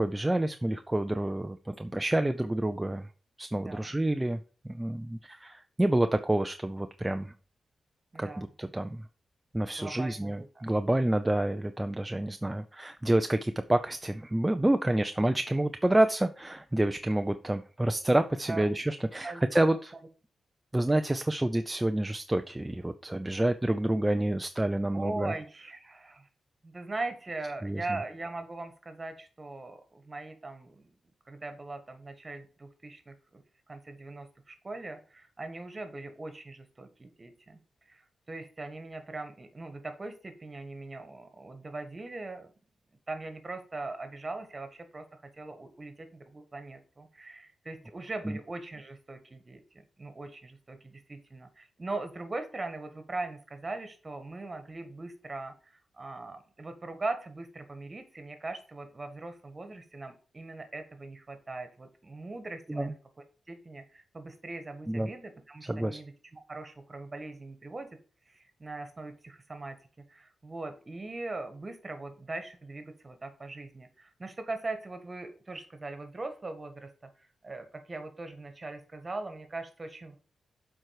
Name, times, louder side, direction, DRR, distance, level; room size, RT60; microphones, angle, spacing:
voice 1, 0.0-3.1 3.4-4.4 4.7-7.3 8.2-9.0 9.5-19.9 20.7-25.3 27.6-27.8 48.2-48.4 62.7-62.9 64.9-65.1 65.7-66.0, right 1 dB, 15° right, 8 dB, 0.5 m, -28 dB
voice 2, 3.5-4.0 8.1-8.5 9.8-10.7 10.9-11.1 18.5-18.7 19.2-19.4 24.9-26.3 26.6-30.9 31.3-33.4 33.7-37.6 37.9-38.0 38.3-42.5 43.1-45.0 45.3-62.9 63.5-67.9 68.3-69.8 70.1-76.9 77.2-80.2, right 2 dB, 30° right, 8 dB, 1.6 m, -40 dB
7.5 x 4.6 x 4.8 m, 0.38 s
cardioid pair, 75°, 0 cm